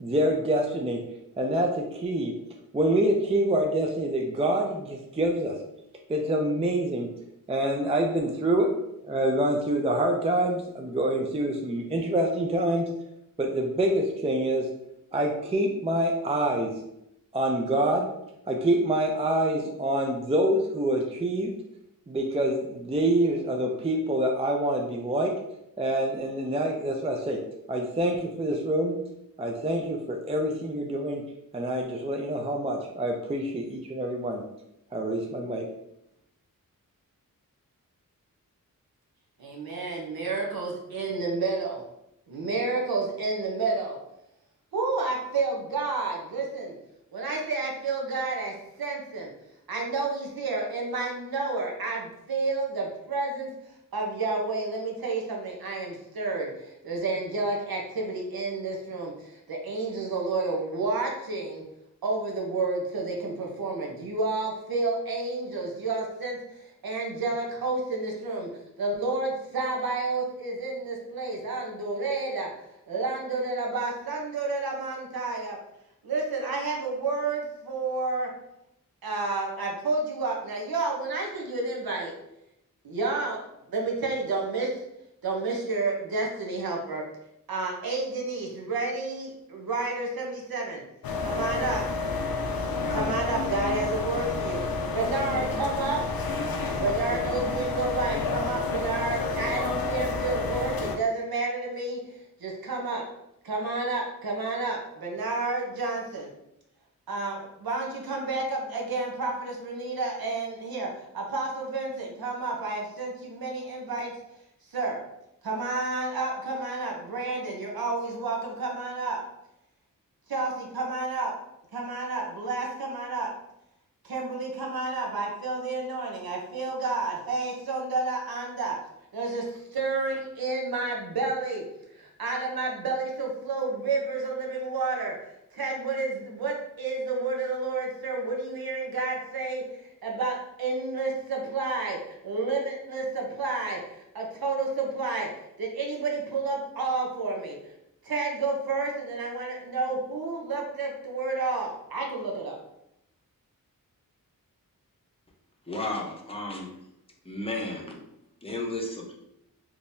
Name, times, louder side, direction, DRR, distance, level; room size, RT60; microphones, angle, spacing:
voice 1, 0.0-1.0 1.4-2.3 2.7-5.6 6.1-7.1 7.5-8.7 9.0-12.9 13.4-14.7 15.1-16.7 17.3-18.1 18.5-21.6 22.1-25.3 25.8-27.4 27.7-29.0 29.4-31.2 31.5-34.4 34.9-35.7, right 1 dB, 20° right, 1 dB, 0.4 m, -26 dB
voice 2, 39.4-41.8 42.3-44.0 44.7-46.7 47.1-49.3 49.7-53.5 53.9-61.6 62.0-66.4 66.8-68.5 68.8-72.5 72.9-75.6 76.0-78.3 79.0-82.1 82.8-83.4 83.7-84.8 85.2-87.0 87.5-90.8 91.2-91.8 92.4-92.5 92.9-96.0 96.7-102.0 102.4-103.0 103.4-106.3 107.1-114.1 114.7-115.0 115.4-119.2 120.3-121.3 121.7-123.3 124.0-128.8 129.1-131.6 132.0-135.1 135.5-139.6 140.0-142.0 142.2-147.6 148.0-152.6, right 3 dB, 85° right, 0 dB, 0.8 m, -30 dB
sound 1, 91.0-101.0, left 3 dB, 80° left, 0.5 m, -30 dB
voice 3, 155.7-156.7 157.2-158.0 158.4-159.1, left 2 dB, 15° left, 0 dB, 0.7 m, -33 dB
3.7 x 2.9 x 2.6 m, 0.82 s
wide cardioid pair, 80°, 35 cm